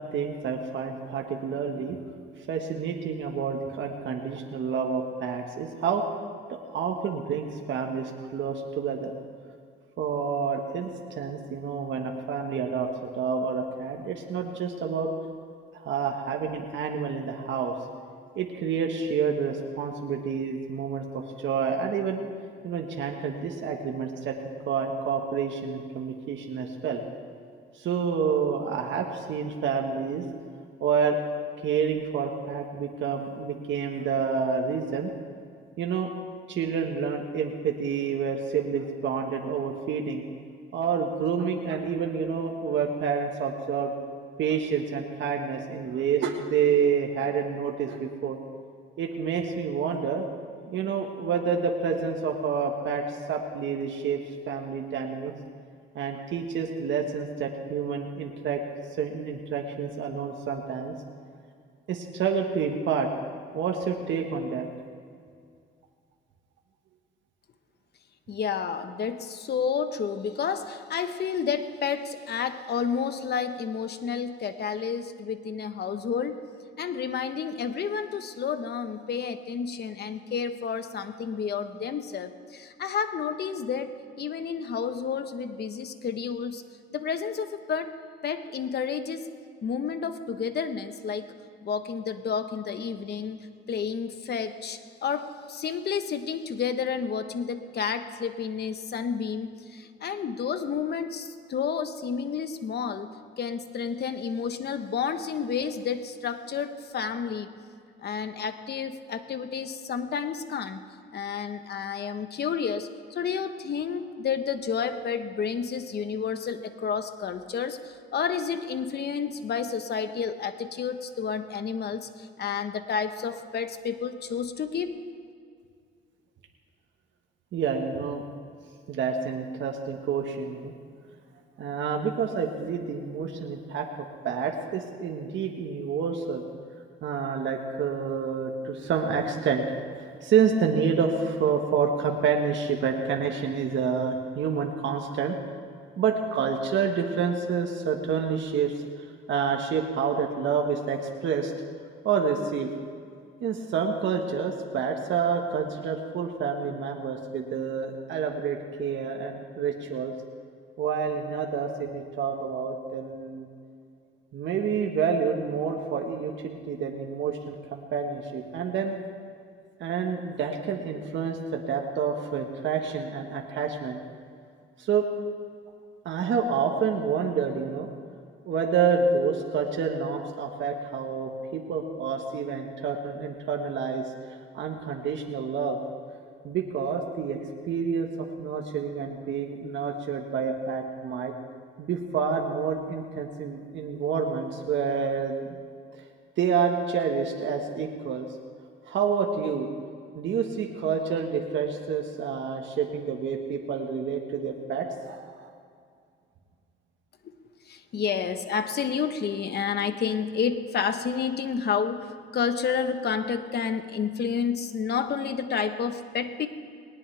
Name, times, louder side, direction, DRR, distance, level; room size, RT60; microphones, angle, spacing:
voice 1, 0.0-2.0 2.4-6.0 6.5-9.1 10.0-10.9 11.2-12.9 13.2-15.1 15.7-17.7 18.3-22.2 22.6-24.3 24.7-27.0 27.7-30.2 30.8-31.2 31.6-35.1 35.8-36.1 36.5-40.2 40.7-43.9 44.4-48.4 49.0-50.2 50.7-54.2 54.5-55.3 55.9-58.6 59.0-61.0 61.9-63.1 63.5-64.7 127.5-128.2 128.9-130.7 131.6-133.9 134.2-136.4 137.0-145.3 146.0-148.7 149.3-151.5 152.0-152.7 153.4-160.1 160.8-163.5 164.3-169.0 169.8-174.0 174.9-175.1 176.0-177.9 178.5-185.8 186.4-187.4 187.7-191.3 191.8-195.6 195.9-196.0 196.4-198.3 198.9-199.7 200.1-205.5, right 6 dB, 70° right, 2 dB, 1.5 m, -28 dB
voice 2, 68.3-76.3 76.8-86.6 86.9-88.0 88.2-89.2 89.6-91.3 91.6-93.4 93.7-103.1 103.4-107.5 108.0-110.8 111.1-124.9 207.7-212.1 212.3-216.5, left 6 dB, 55° left, 9 dB, 1.2 m, -30 dB
20.0 x 18.5 x 3.4 m, 2.2 s
cardioid pair, 90°, 20 cm